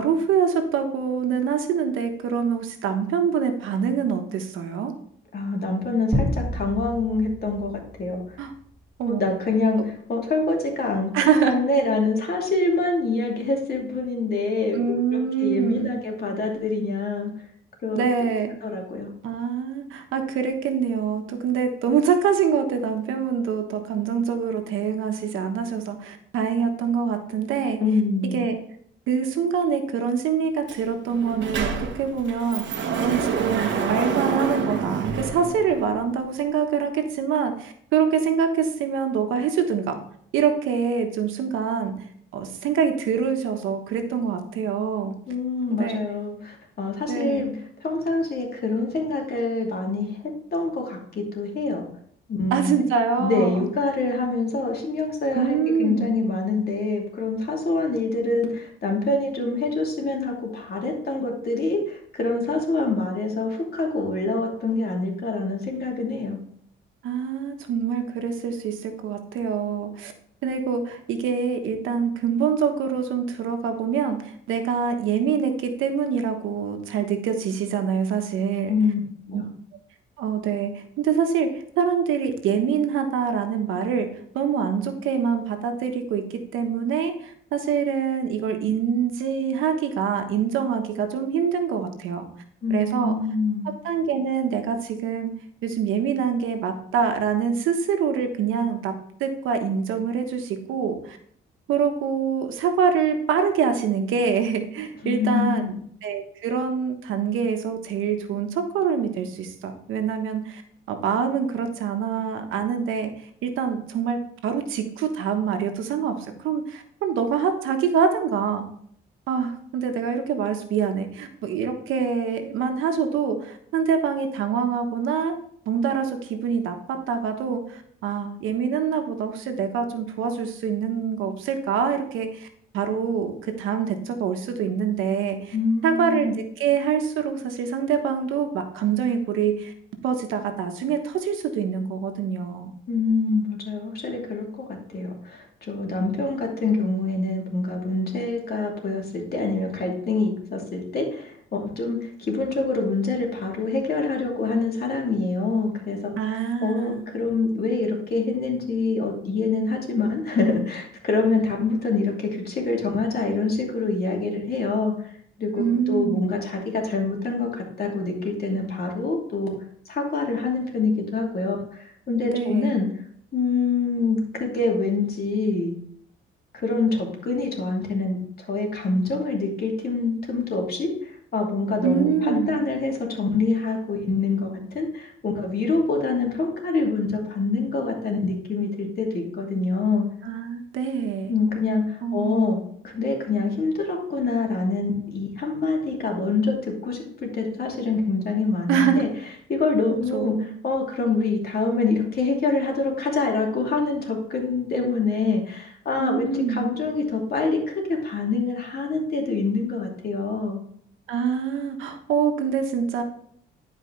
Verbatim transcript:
바로 후회하셨다고는 하시는데 그러면 혹시 남편분의 반응은 어땠어요? 아 남편은 살짝 당황했던 것 같아요. 어 나 어 그냥 어 "설거지가 안 끝났네."라는 사실만 이야기했을 뿐인데 왜 그렇게 음. 예민하게 받아들이냐 그렇게 네. 하더라고요. 아. 아 그랬겠네요. 또 근데 너무 착하신 것 같아요. 남편분도 더 감정적으로 대응하시지 않으셔서 다행이었던 것 같은데 이게 음. 그 순간에 그런 심리가 들었던 거는 어떻게 보면 '넌 지금 말만 하는 거다.' 그 사실을 말한다고 생각을 하겠지만 그렇게 생각했으면 너가 해 주든가 이렇게 좀 순간 어 생각이 들으셔서 그랬던 것 같아요. 음 네. 맞아요. 아 네. 사실 평상시에 그런 생각을 많이 했던 것 같기도 해요. 아 음 네. 진짜요? 육아를 하면서 신경 써야 할 게 음. 굉장히 많은데 그런 사소한 일들은 남편이 좀 해 줬으면 하고 바랐던 것들이 그런 사소한 말에서 훅 하고 올라왔던 게 아닐까라는 생각은 해요. 아 정말 그랬을 수 있을 것 같아요. 그리고 이게 일단 근본적으로 좀 들어가 보면 내가 예민했기 때문이라고 잘 느껴지시잖아요 사실. 음. 어 네. 근데 사실 사람들이 "예민하다."라는 말을 너무 안 좋게만 받아들이고 있기 때문에 사실은 이걸 인지하기가 인정하기가 좀 힘든 것 같아요. 그래서 첫 음. 단계는 '내가 지금 요즘 예민한 게 맞다.'라는 스스로를 그냥 납득과 인정을 해 주시고 그러고 사과를 빠르게 하시는 게 일단 음. 네 그런 단계에서 제일 좋은 첫걸음이 될 수 있어요. 왜냐하면 어 마음은 그렇지 않아 않은데 일단 정말 바로 직후 다음 말이어도 상관없어요. "그럼 그럼 너가 하 자기가 하든가. 아 근데 내가 이렇게 말해서 미안해." 뭐 이렇게만 하셔도 상대방이 당황하거나 덩달아서 기분이 나빴다가도 '아 예민했나 보다. 혹시 내가 좀 도와줄 수 있는 거 없을까?' 이렇게 바로 그다음 대처가 올 수도 있는데 사과를 음. 늦게 할수록 사실 상대방도 막 감정의 골이 깊어지다가 나중에 터질 수도 있는 거거든요. 음 맞아요. 확실히 그럴 것 같아요. 저 남편 같은 경우에는 뭔가 문제가 보였을 때 아니면 갈등이 있었을 때 어 좀 기본적으로 문제를 바로 해결하려고 하는 사람이에요. 그래서 어 아. 그럼 왜 이렇게 했는지 어 이해는 하지만 "그러면 다음부터는 이렇게 규칙을 정하자." 이런 식으로 이야기를 해요. 그리고 또 음. 뭔가 자기가 잘못한 것 같다고 느낄 때는 바로 또 사과를 하는 편이기도 하고요. 근데 네. 저는 음 그게 왠지 그런 접근이 저한테는 저의 감정을 느낄 틈 틈도 없이 아 뭔가 너무 음. 판단을 해서 정리하고 있는 것 같은 뭔가 위로보다는 평가를 먼저 받는 것 같다는 느낌이 들 때도 있거든요. 아 네. 음 그냥 어. 어 '그래 그냥 힘들었구나.'라는 이 한마디가 먼저 듣고 싶을 때도 사실은 굉장히 많은데 이걸 너무 그쵸. "어 그럼 우리 다음엔 이렇게 해결을 하도록 하자."라고 하는 접근 때문에 아 왠지 음. 감정이 더 빨리 크게 반응을 하는 때도 있는 것 같아요. 아. 어 근데 진짜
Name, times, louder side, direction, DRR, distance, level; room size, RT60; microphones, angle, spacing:
voice 1, 0.0-4.9 8.4-8.5 9.0-9.3 11.1-11.5 14.7-15.9 17.9-18.5 19.2-27.8 28.3-28.6 29.1-32.6 33.0-40.0 40.3-41.9 42.3-45.2 45.7-46.0 47.1-47.5 52.5-53.7 55.3-56.2 67.0-70.1 70.4-78.7 79.3-79.4 80.2-81.5 81.8-84.1 84.3-86.2 86.5-92.2 92.7-93.2 93.8-95.3 95.6-98.9 99.2-101.2 101.7-105.6 106.0-110.6 110.9-113.1 113.4-116.2 116.4-118.6 119.3-125.4 125.7-132.5 132.7-135.6 135.8-139.7 140.0-142.7 156.2-157.1 165.6-166.3 172.3-172.7 181.8-182.6 190.2-191.3 192.0-192.4 198.7-199.0 200.1-200.5 206.0-206.7 211.1-213.0, right 7 dB, 90° right, 5 dB, 1.3 m, -25 dB
voice 2, 5.3-7.7 8.0-8.2 9.1-14.8 15.1-17.3 17.8-18.0 18.6-19.1 27.8-28.4 45.3-47.5 47.8-50.1 50.5-51.9 52.3-52.7 53.2-66.4 78.7-79.0 79.3-79.5 92.6-93.7 105.0-105.7 135.5-136.4 142.9-156.0 156.6-165.1 165.4-169.5 169.9-172.9 173.3-175.7 176.5-190.1 191.3-192.6 192.8-199.1 199.5-200.3 200.6-210.6, left 3 dB, 50° left, 0 dB, 2.7 m, -25 dB
sound 1, 6.1-8.9, equal, 20° right, 2.4 m, -30 dB
Sliding door, 30.7-30.8 31.1-36.1, right 6 dB, 65° right, 1.1 m, -27 dB
11.5 x 4.9 x 3.2 m, 0.63 s
cardioid pair, 90°, 20 cm